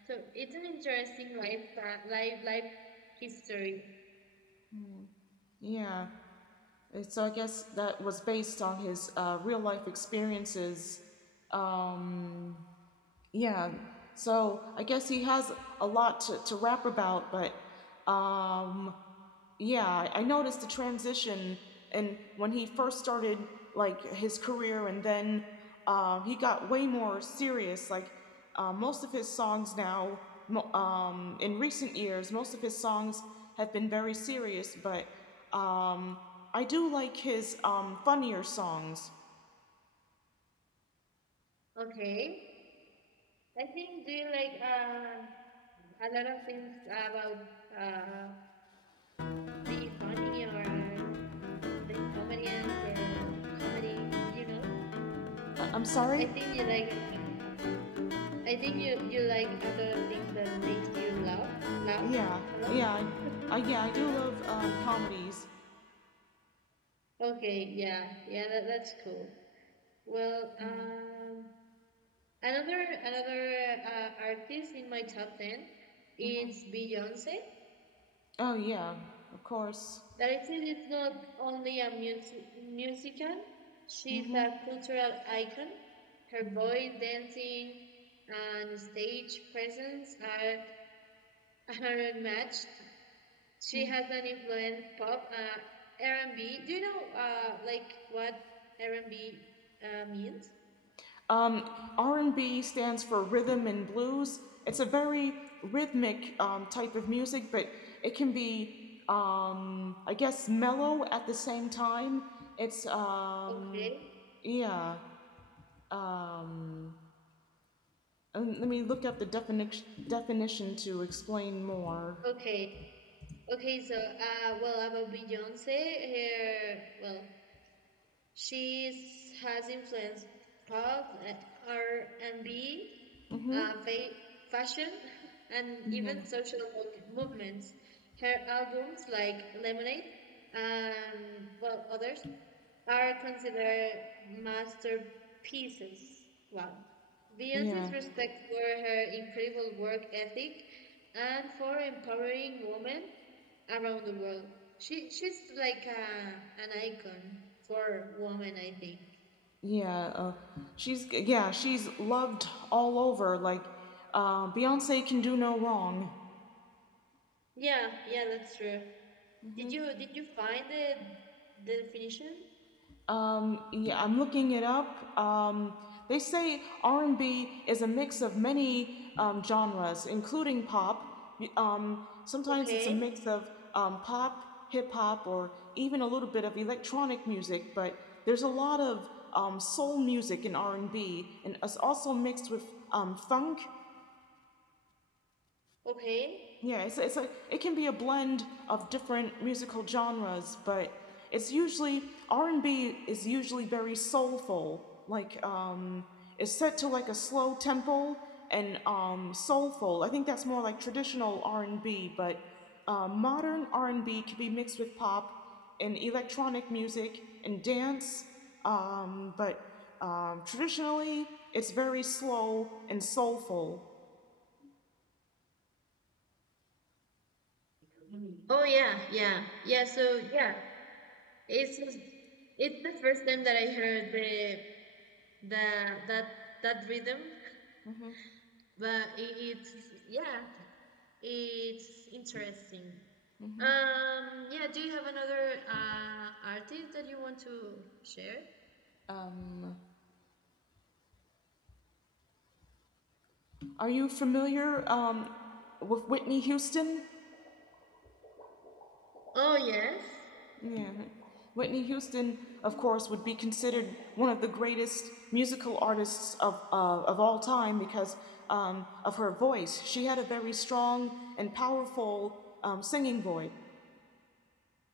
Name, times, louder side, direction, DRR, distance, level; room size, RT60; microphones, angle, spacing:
voice 1, 0.1-2.8 3.2-3.9 41.8-42.4 43.6-45.3 45.8-48.4 49.6-51.1 51.7-54.7 56.1-57.2 58.4-61.5 61.8-62.1 62.5-62.8 67.2-69.3 70.1-71.5 72.4-75.7 76.2-77.5 80.2-83.4 83.9-85.8 86.3-87.7 88.3-90.7 91.7-92.9 93.6-95.6 96.0-98.4 98.8-99.5 99.8-100.5 113.5-114.0 122.2-122.7 123.5-127.3 128.4-130.2 130.7-132.9 133.5-134.2 134.5-140.1 140.5-142.2 142.9-145.1 145.4-146.0 146.5-146.8 147.3-153.1 153.7-154.5 154.8-157.4 157.7-159.0 167.6-168.9 169.6-171.1 171.6-172.4 182.5-183.0 195.8-196.4 228.0-230.6 231.5-232.0 232.6-234.6 235.4-236.3 236.6-237.6 238.1-238.4 238.8-240.5 241.2-243.0 243.6-248.5 259.3-260.2, right 5 dB, 50° right, 11 dB, 0.4 m, -36 dB
voice 2, 4.7-5.1 5.6-6.1 6.9-11.0 11.5-12.6 13.3-13.8 14.2-17.6 18.1-18.9 19.6-21.6 21.9-23.5 23.7-25.4 25.9-28.1 28.5-30.2 30.5-33.2 33.6-35.1 35.5-36.2 36.5-39.1 55.6-56.3 62.0-62.4 62.7-63.1 63.5-65.4 70.6-70.9 76.2-76.5 78.4-79.1 79.4-80.0 84.1-84.5 86.4-86.7 93.7-93.9 101.0-104.4 104.7-105.3 105.6-108.7 109.1-112.2 112.6-113.9 114.4-115.0 115.9-116.9 118.3-122.2 133.3-133.7 135.9-136.3 142.2-142.3 147.5-147.9 159.6-163.6 164.0-166.1 169.4-169.8 173.1-175.7 176.1-181.1 181.4-182.0 182.3-184.4 184.7-187.9 188.3-189.0 189.3-192.6 192.9-193.7 196.6-200.9 201.2-204.8 205.1-206.0 206.4-208.2 208.5-212.4 212.9-215.3 215.8-217.1 217.4-218.2 218.6-219.6 220.0-221.3 221.5-223.8 237.9-238.2 242.3-242.4 243.4-243.7 249.1-249.8 253.6-255.3 255.8-257.0 260.6-261.1 261.6-272.3 272.6-273.5, left 3 dB, 25° left, 11 dB, 0.3 m, -33 dB
sound 1, 49.2-65.1, left 5 dB, 85° left, 0.5 m, -38 dB
sound 2, 255.3-264.2, left 1 dB, 40° left, 2.0 m, -56 dB
23.5 x 8.7 x 4.3 m, 2.6 s
head